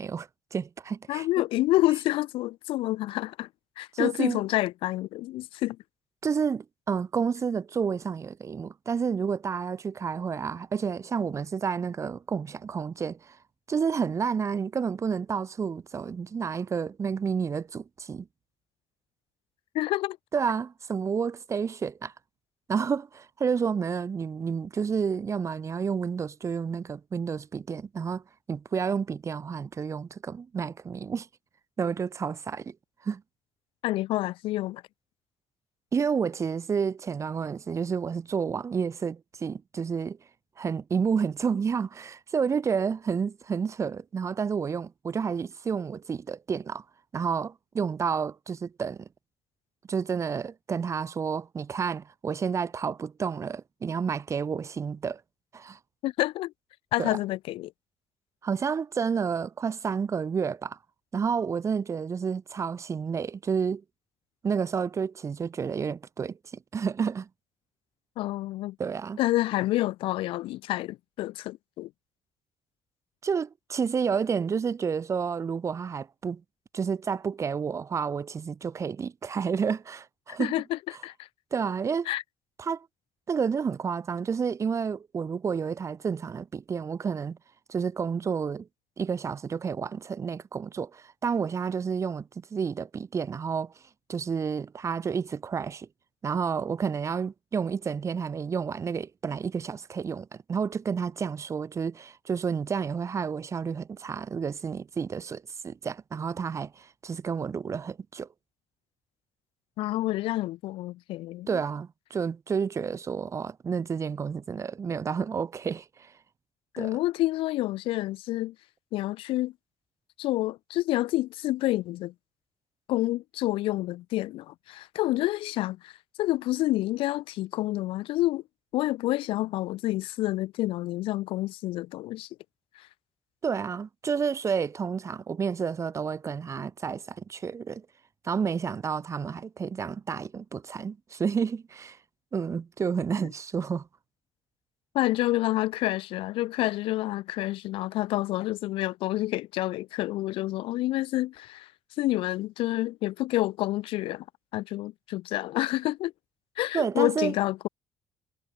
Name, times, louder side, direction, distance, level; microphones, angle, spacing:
voice 1, 0.0-1.3 3.9-4.4 6.2-13.4 13.7-18.3 20.3-22.1 22.7-28.2 28.5-31.3 31.8-32.7 33.0-33.2 35.9-40.2 40.6-46.8 47.1-49.1 49.9-55.2 55.5-55.8 57.0-57.2 58.4-60.8 61.1-63.8 64.4-66.4 66.7-67.3 68.8-69.2 73.2-76.4 76.7-80.6 81.5-82.1 82.6-82.9 83.3-87.4 87.7-88.7 89.0-93.7 94.1-95.9 96.2-108.3 111.5-116.1 116.8-116.9 133.4-137.9 138.2-142.0 142.3-143.9 156.7-157.3, right 6 dB, 35° right, 0.8 m, -30 dB
voice 2, 1.1-3.5 3.8-5.8 19.7-20.2 33.8-34.8 56.0-56.5 56.9-57.7 68.2-68.8 69.2-71.9 80.3-81.3 82.1-82.2 109.8-111.6 116.7-118.5 118.9-119.5 120.2-122.1 122.9-125.9 126.2-128.4 128.7-132.3 132.8-132.9 144.9-151.7 152.0-154.2 154.5-156.1 156.6-157.7, left 16 dB, 90° left, 0.6 m, -28 dB
cardioid pair, 110°, 9 cm